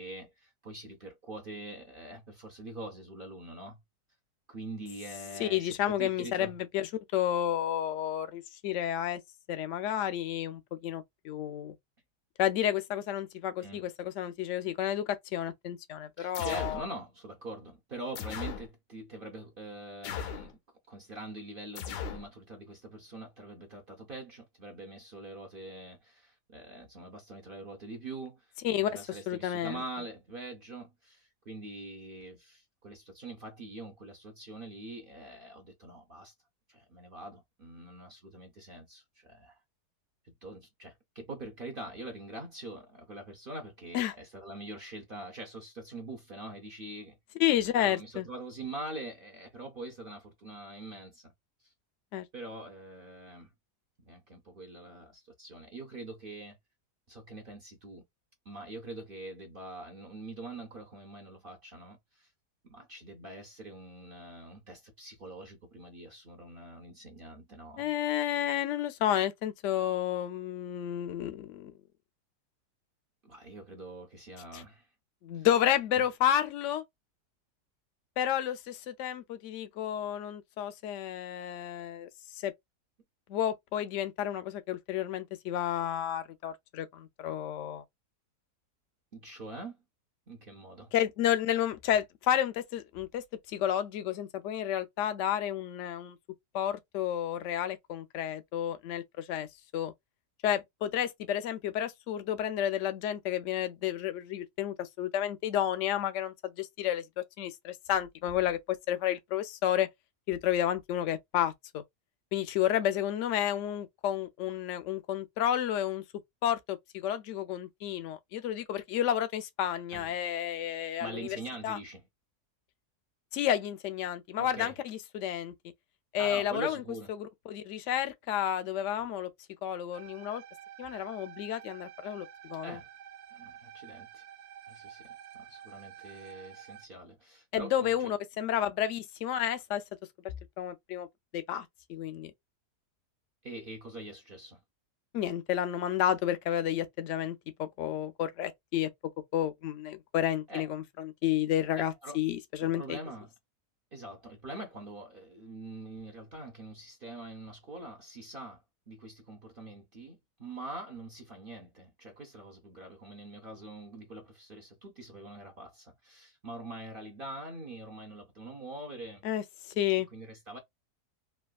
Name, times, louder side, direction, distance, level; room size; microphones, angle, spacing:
voice 1, 0.0-3.8 4.5-6.6 13.6-13.8 16.2-20.6 20.9-36.3 36.7-39.6 40.2-47.2 47.8-51.3 51.6-51.7 52.3-53.5 54.0-56.6 57.1-58.0 58.5-62.3 62.6-67.9 73.2-74.9 75.3-75.5 76.0-76.1 89.1-89.8 90.3-90.9 119.9-120.1 121.0-122.0 124.4-124.8 126.2-127.1 132.6-132.9 133.3-134.2 134.7-135.1 135.3-138.1 143.4-144.6 150.5-150.7 151.8-152.2 152.6-153.3 153.9-158.6 158.9-169.2 170.1-170.6, right 2 dB, 50° right, 0.6 m, -44 dB
voice 2, 5.4-9.2 9.5-11.7 12.4-16.8 28.6-28.9 29.3-29.8 43.9-44.1 47.4-48.3 52.1-52.3 67.8-71.7 74.5-74.6 75.2-76.8 78.2-82.1 82.4-82.5 83.3-87.8 90.9-96.2 96.5-99.5 99.7-99.9 100.4-107.0 107.4-109.9 110.3-111.8 112.3-116.0 116.4-121.4 121.6-121.8 123.3-125.5 126.1-126.8 127.2-129.3 129.6-130.4 130.8-132.8 137.5-139.8 140.6-141.1 141.3-142.3 145.1-148.9 149.3-153.0 169.2-170.1, left 11 dB, 65° left, 0.7 m, -31 dB
sound 1, 16.3-16.9 18.2-18.7 20.0-20.5 21.8-22.3, left 7 dB, 90° left, 1.3 m, -37 dB
sound 2, 129.9-136.9, right 10 dB, 75° right, 1.1 m, -49 dB
3.3 x 2.3 x 2.3 m
omnidirectional pair, 1.7 m